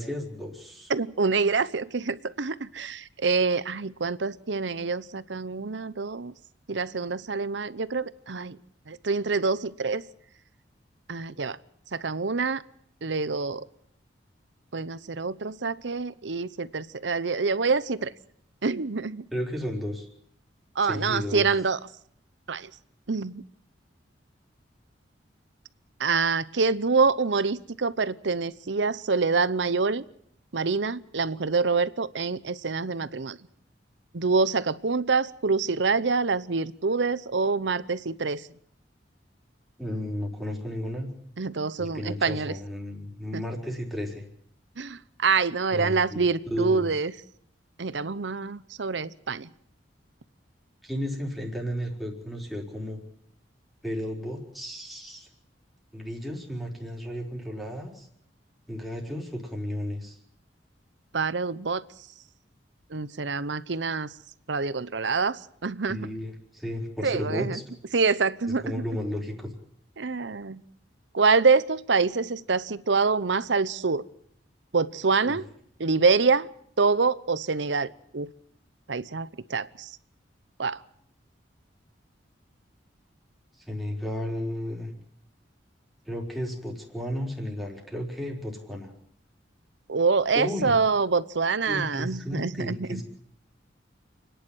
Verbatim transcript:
Gracias, dos. Una y gracias, ¿qué es eso? Eh, ay, ¿cuántos tienen? Ellos sacan una, dos, y la segunda sale mal. Yo creo que, ay, estoy entre dos y tres. Ah, ya va. Sacan una, luego pueden hacer otro saque, y si el tercero, ah, yo, yo voy a decir tres. Creo que son dos. Oh, no, si eran Seguidos. dos. Rayos. ¿A qué dúo humorístico pertenecía Soledad Mayol, Marina, la mujer de Roberto, en Escenas de Matrimonio? ¿Dúo Sacapuntas, Cruz y Raya, Las Virtudes o Martes y Trece? Mm, No conozco ninguna. Todos Los son Pinochos españoles. son martes y trece. Ay, no, eran Las Las Virtudes. Virtudes. Necesitamos más sobre España. ¿Quiénes se enfrentan en el juego conocido como Battlebots? ¿Grillos, máquinas radiocontroladas, gallos o camiones? BattleBots. mm, ¿Será máquinas radiocontroladas? Sí, sí, por Sí, ser porque- bots, sí, exacto. es como lo más lógico. Ah. ¿Cuál de estos países está situado más al sur? ¿Botsuana, Liberia, Togo o Senegal? Uf, países africanos. Wow. Senegal, creo que es Botswana o Senegal. Creo que Botswana. Oh, Uy, eso, Botsuana. impresionante. es-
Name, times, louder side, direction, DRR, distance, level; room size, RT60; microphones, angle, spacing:
voice 1, 0.0-0.9 19.3-20.1 20.8-21.5 39.8-41.1 41.8-44.2 45.7-46.9 50.8-53.0 53.8-55.3 55.9-58.1 58.7-60.2 65.9-67.7 68.6-69.5 75.2-75.4 83.6-84.9 86.0-88.9 90.3-90.8 91.7-93.0, left 1 dB, ahead, -1 dB, 4.3 m, -33 dB
voice 2, 0.9-6.3 6.7-8.6 8.9-10.0 11.1-11.6 11.9-12.6 13.0-13.6 14.7-18.1 18.6-19.2 20.8-21.8 22.5-22.7 23.1-23.4 26.0-30.0 30.5-33.4 34.1-38.4 41.4-42.5 43.3-43.4 44.8-47.1 47.8-49.5 61.1-61.8 62.9-64.1 64.5-66.1 67.0-67.6 67.9-68.8 70.0-70.6 71.1-74.0 74.7-75.4 75.8-76.5 76.8-78.3 78.9-79.9 80.6-80.8 89.9-93.0, right 4 dB, 75° right, 17 dB, 0.8 m, -26 dB
29.5 x 10.5 x 9.5 m, 0.67 s
head